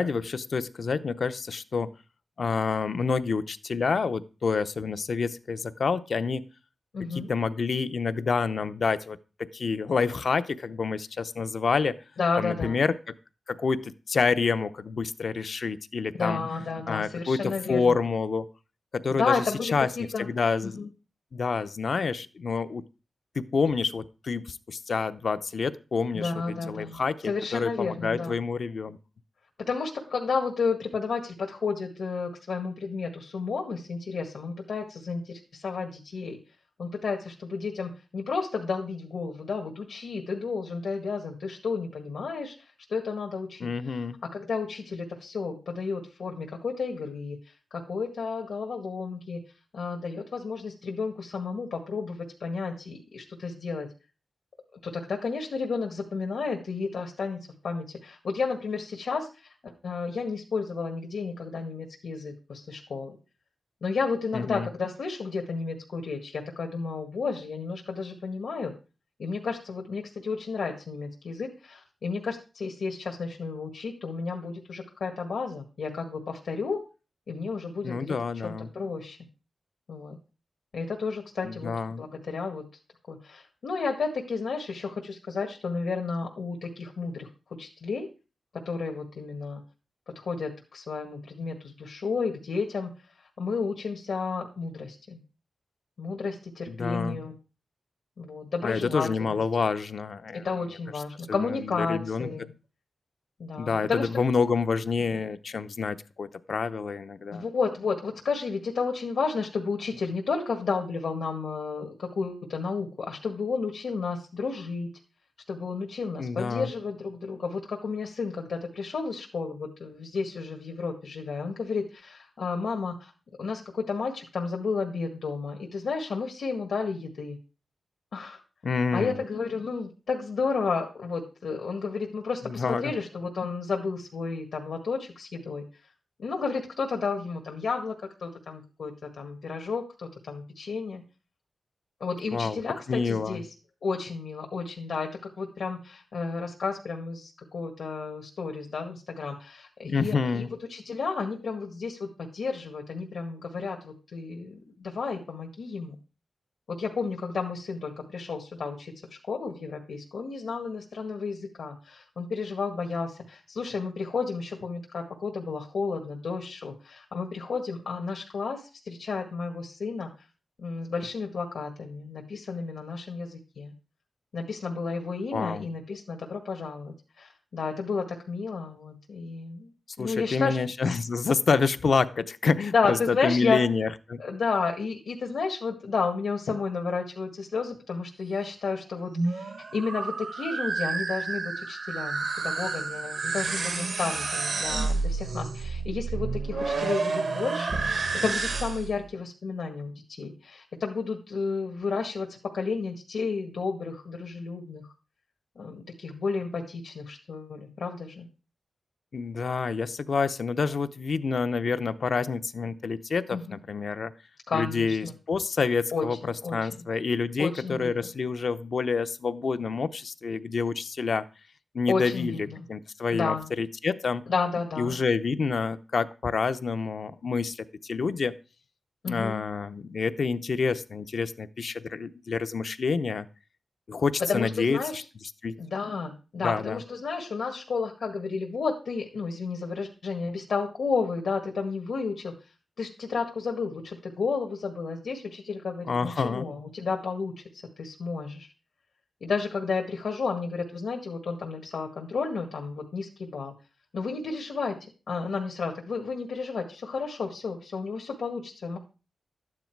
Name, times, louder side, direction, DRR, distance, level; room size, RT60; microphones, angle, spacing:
voice 1, 0.0-1.9 2.4-6.5 7.3-12.0 12.4-13.1 13.5-16.4 16.9-18.5 18.9-19.4 19.7-19.9 20.2-20.9 21.3-22.9 23.3-29.0 43.6-44.2 64.3-64.7 77.8-78.7 81.4-82.0 96.7-97.2 98.6-100.4 101.4-102.3 103.6-107.4 116.2-116.7 128.6-129.2 132.6-132.9 142.3-142.6 142.9-143.4 149.8-150.5 175.3-175.7 180.0-184.2 209.1-214.1 214.5-216.2 216.5-221.2 221.7-224.3 224.8-228.4 229.0-233.3 233.9-234.8 235.4-235.6 236.4-236.8 245.9-246.5, left 5 dB, 65° left, 11 dB, 0.7 m, -28 dB
voice 2, 6.9-7.3 12.2-12.8 16.2-18.0 19.1-20.3 20.6-20.9 26.1-27.0 27.2-28.4 29.6-36.4 36.8-42.5 42.9-43.6 44.3-47.4 47.7-49.4 49.7-53.9 54.8-57.4 57.6-63.2 63.8-68.7 69.2-76.8 77.3-78.2 78.4-79.2 79.9-80.2 80.7-81.7 82.0-82.6 83.1-87.3 87.6-88.1 88.6-89.6 90.1-92.9 93.4-95.2 96.0-97.3 98.2-99.4 100.3-102.5 103.4-104.2 107.3-114.9 115.5-123.1 123.4-127.4 128.1-128.4 128.9-135.6 136.2-141.0 142.0-143.5 143.8-150.4 150.7-156.0 156.7-158.9 159.3-170.1 170.6-173.7 174.3-179.7 180.0-180.6 182.7-183.6 184.2-204.8 205.5-208.3 213.3-213.6 214.5-215.1 215.9-216.7 217.4-218.1 221.9-222.6 223.1-223.5 224.3-225.0 229.0-229.4 234.2-235.0 235.6-242.3 242.8-248.5 249.2-253.5 253.9-254.8 255.1-258.8, left 4 dB, 85° left, 2 dB, 1.7 m, -32 dB
sound 1, 189.0-199.0, right 3 dB, 70° right, 1.7 m, -30 dB
12.5 x 9.8 x 4.6 m, 0.33 s
wide cardioid pair, 110°, 0 cm